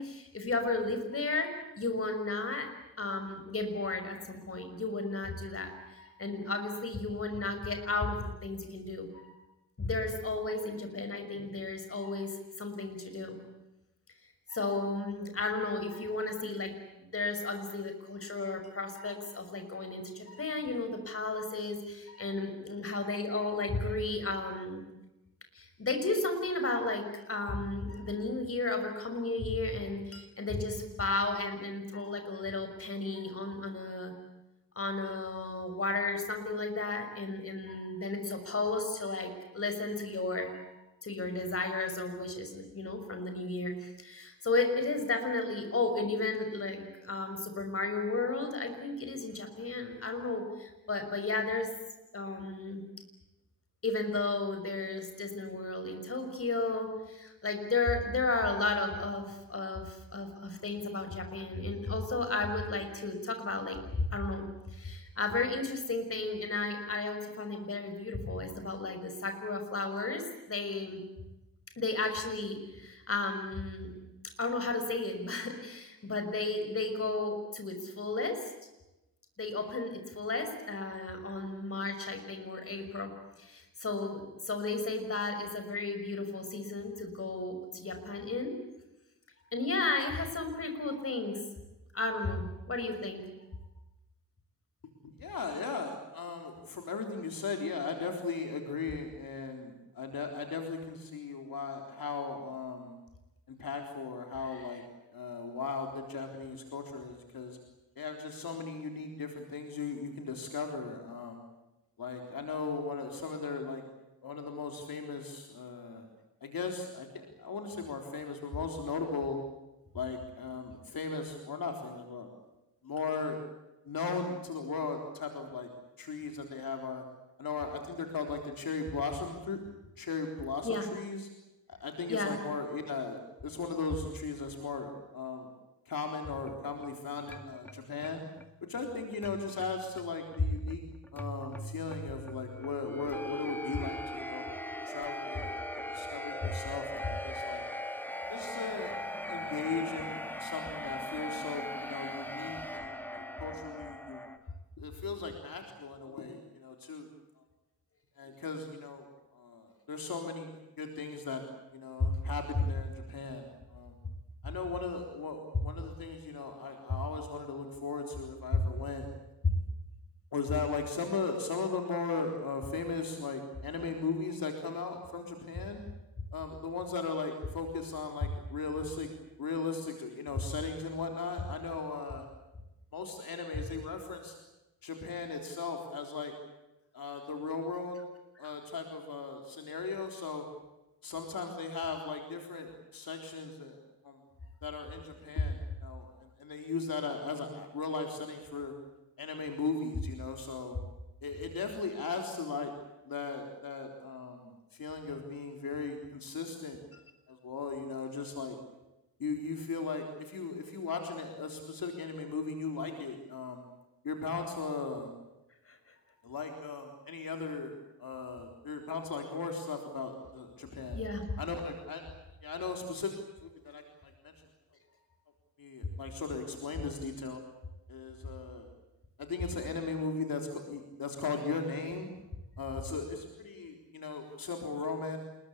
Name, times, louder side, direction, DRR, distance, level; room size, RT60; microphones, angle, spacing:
voice 1, 0.0-2.7 3.0-9.3 9.8-13.4 14.5-16.7 17.1-24.8 25.5-34.1 34.8-40.7 41.0-51.7 52.1-52.8 53.8-64.4 64.7-71.0 71.8-73.9 74.4-78.5 79.4-83.1 83.4-88.6 89.4-91.4 91.9-93.2 130.6-130.9 132.1-132.4 151.9-152.2 162.0-162.1 169.4-169.5 215.7-215.8 220.9-221.2, left 3 dB, 35° left, 7 dB, 6.0 m, -34 dB
voice 2, 95.0-103.0 103.5-104.8 105.1-107.6 108.0-111.4 112.0-113.8 114.2-116.1 116.4-119.4 119.9-122.3 122.8-123.4 123.9-125.7 126.0-127.0 127.4-129.6 130.0-131.3 131.7-135.5 135.9-138.3 138.7-140.8 141.1-144.5 144.9-147.6 148.3-149.0 149.3-154.2 154.8-157.1 158.2-161.4 161.7-163.9 164.4-169.1 170.3-175.8 176.3-179.1 179.4-182.3 182.9-184.4 184.8-186.3 186.9-188.0 188.4-190.4 191.0-193.8 194.0-194.2 194.6-198.7 199.2-200.8 201.2-202.7 203.1-206.8 207.3-208.6 209.2-213.6 214.0-215.1 216.2-221.0 221.4-222.0 222.4-224.3 225.6-227.4 227.9-228.7 229.2-232.1 232.6-235.2, left 4 dB, 65° left, 4 dB, 3.9 m, -37 dB
sound 1, 136.3-154.4, left 1 dB, 5° left, 2.2 m, -41 dB
28.0 x 22.0 x 8.3 m, 0.95 s
wide cardioid pair, 125°, 38 cm